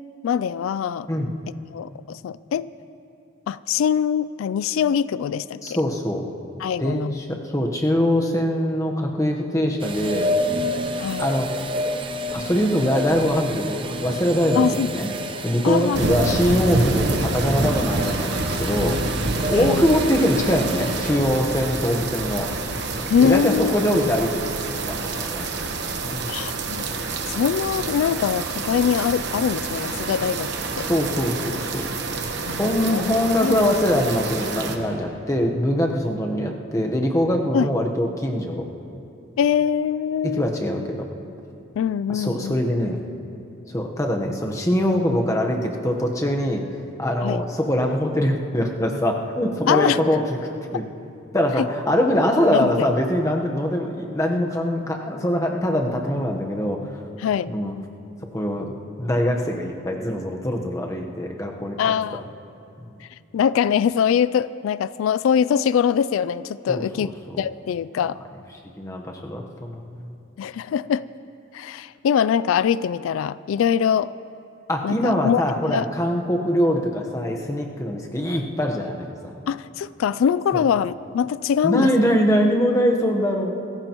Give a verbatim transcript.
までは、うん。えっと、そうえ、あ、新あ、西荻窪でしたっけ？そうそう。最後の。電車、そう、中央線の各駅停車で、はい。あの、あ、それ言うとだだいぶわかんないけど、早稲田大あ、そうなんです。学、向こうの区があ新大久保とカタカナだからなんですけど、大久保っていう駅に近いんですね。中央線、東武線の。あ、へで、大体そこで降りて歩いてるんですよ、僕は。あ、そんな、なんか、都会にあるあるんですね、早稲田大学って。そうそうそうそう。本本学は早稲田の町になっちゃって、文学部その隣にあって、で、理工学部はい。も割と近所、え駅は違うけど。うんうあそう、そんうん。れでね、そう、ただね、その新大久保から歩いていくと途中に、あの、はい。そこラブホテルだからさ、そこで横あ、通っていくっていう。たださ、はい。歩くの朝だからさ、はい。別になんで、どうでもいい、何もかんか、そんなか、ただの建物なんだけど、はい。うん、そこを大学生がいっぱいぞろぞろぞろぞろ歩いて学校に帰ってた。あー、なんかね、そういうと、なんかその、そういう年頃ですよね。ちょっとウキそうそうウキしちゃうっていうそう。あか。れ不思議な場所だったな。今なんか歩いてみたら、いろいろ、あ、なんか今はさ、ほら、思い出が、韓国料理とかさ、エスニックの店がいっぱいあるじゃないですか。あ、そっか、その頃はそう。また違うんでないすね。ない、何もない、そんなの。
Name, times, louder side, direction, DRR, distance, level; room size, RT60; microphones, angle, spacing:
voice 1, 0.2-1.1 1.7-2.7 3.5-5.8 6.6-7.1 11.0-11.3 14.5-14.9 15.6-16.4 19.6-20.0 23.1-23.9 26.3-26.9 27.3-30.5 30.8-30.9 32.5-33.0 33.4-33.6 37.5-37.7 39.4-40.4 41.8-42.7 47.2-47.4 49.7-50.0 51.6-51.7 52.5-52.9 57.2-57.5 61.8-62.2 63.3-68.2 70.4-71.0 71.5-74.1 74.8-75.9 79.5-82.1, left 7 dB, 85° left, 18 dB, 0.3 m, -23 dB
voice 2, 5.6-6.3 6.8-10.3 11.2-11.5 12.3-15.1 15.4-19.0 19.5-22.5 23.2-24.4 24.8-25.0 25.3-25.4 26.0-26.4 30.9-31.9 32.6-38.7 40.2-41.0 42.1-43.0 43.7-46.6 47.0-50.4 50.7-50.8 51.3-57.0 57.5-57.8 58.3-58.7 59.0-61.8 62.8-62.9 66.7-67.4 68.8-70.2 74.7-79.3 80.5-80.7 81.6-83.6, equal, 15° left, 1 dB, 1.0 m, -23 dB
sound 1, 9.8-21.1, equal, 25° right, 0.6 m, -29 dB
sound 2, 15.9-34.8, right 3 dB, 55° right, 1.1 m, -27 dB
26.5 x 15.0 x 3.0 m, 2.7 s
head